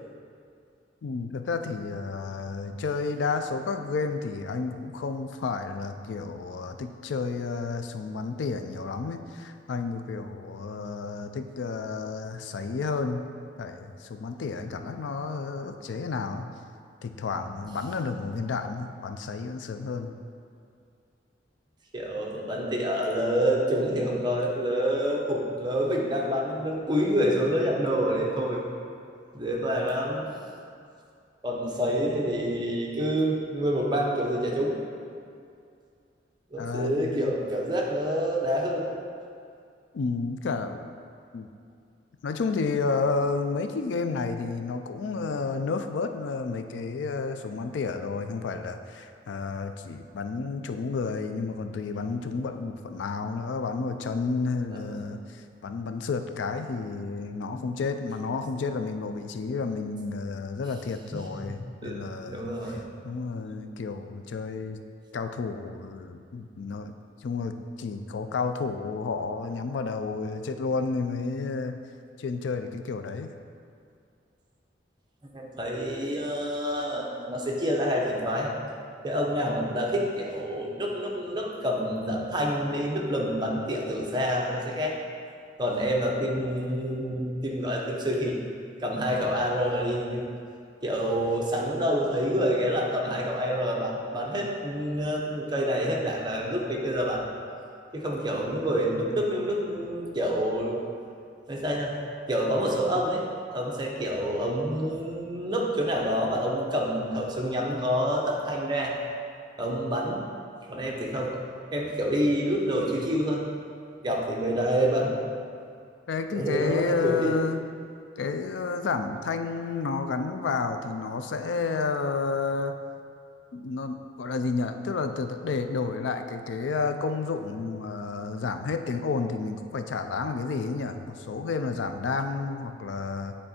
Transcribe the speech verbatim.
Ừ. Thực ra thì ờ, chơi đa số các game thì anh cũng không phải là kiểu ờ, thích chơi ờ, súng bắn tỉa nhiều lắm ấy. Anh kiểu ờ, thích uh, sấy hơn. Tại súng bắn tỉa anh cảm giác nó ức chế thế nào ấy. Thỉnh thoảng bắn ra được một viên đạn bắn sấy vẫn sướng hơn. Kiểu bắn tỉa là chúng thì không có, lỡ phục lỡ mình đang bắn nó cúi người xuống nó nhặt đồ thì thôi, dễ dàng lắm. Còn sấy thì cứ nguyên một băng kiểu gì chả trúng, nó sẽ À, kiểu cảm giác nó đá hơn. ừ, cả nói chung thì ờ, mấy cái game này thì nó cũng ờ, nerf bớt ờ, mấy cái ờ, súng bắn tỉa rồi, không phải là ờ, chỉ bắn trúng người nhưng mà còn tùy bắn trúng bận phận nào nữa, bắn vào chân hay là bắn bắn sượt cái thì nó không chết, mà nó không chết là mình lộ vị trí là mình ờ, rất là thiệt rồi. Nên là Ừ, đúng rồi. đúng là kiểu chơi cao thủ, nói chung là chỉ có cao thủ họ nhắm vào đầu chết luôn thì mới ờ, chuyên chơi cái kiểu đấy. Thấy ờ, nó sẽ chia ra hai trường phái. Cái ông nào mà người ta thích kiểu lúc lúc lúc cầm giảm thanh đi lúc lùm bắn tỉa từ xa nó sẽ khác. Còn em là team team gọi là team siêu thị, cầm hai khẩu a rờ đi, kiểu sẵn đâu thấy người cái là cầm hai khẩu a rờ bắn bắn hết, ừ, cây này hết đạn là rút cái kia ra bắn, chứ không kiểu những người lúc lúc lúc lúc kiểu nói sao nhá, kiểu có một số ông ấy, ông sẽ kiểu ông núp chỗ nào đó và ông cầm khẩu súng ngắn có tập thanh ra và ông bắn. Còn em thì không, em kiểu đi lúc đầu chiêu chiêu thôi, gặp thì người ta bắn. cái cái cái Nó ờ, kiểu đi. cái ờ, giảm thanh nó gắn vào thì nó sẽ ờ, nó gọi là gì nhỉ, tức là từ từ để đổi lại cái cái ờ, công dụng ờ, giảm hết tiếng ồn thì mình cũng phải trả giá một cái gì ấy nhỉ. Một số game là giảm đam hoặc là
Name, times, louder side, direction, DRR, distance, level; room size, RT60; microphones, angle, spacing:
voice 1, 1.0-13.3 13.6-16.5 17.0-20.1 36.6-37.3 39.9-40.9 41.3-41.5 42.2-62.5 63.0-64.8 65.1-66.9 67.2-71.8 72.2-73.3 116.1-117.6 118.2-122.8 123.5-133.4, left 4 dB, 80° left, 8 dB, 0.4 m, -31 dB
voice 2, 21.9-28.6 29.3-30.3 31.4-34.8 36.5-38.9 54.7-55.1 61.4-61.5 61.8-62.0 62.3-62.8 75.3-78.5 79.0-85.0 85.6-88.3 88.8-90.2 90.8-97.3 97.9-100.8 101.5-102.0 102.3-103.2 103.5-108.9 109.6-110.2 110.7-111.3 111.7-113.4 114.0-115.1 116.3-117.3, equal, 25° right, -2 dB, 0.9 m, -27 dB
8.9 x 3.7 x 4.2 m, 2.3 s
head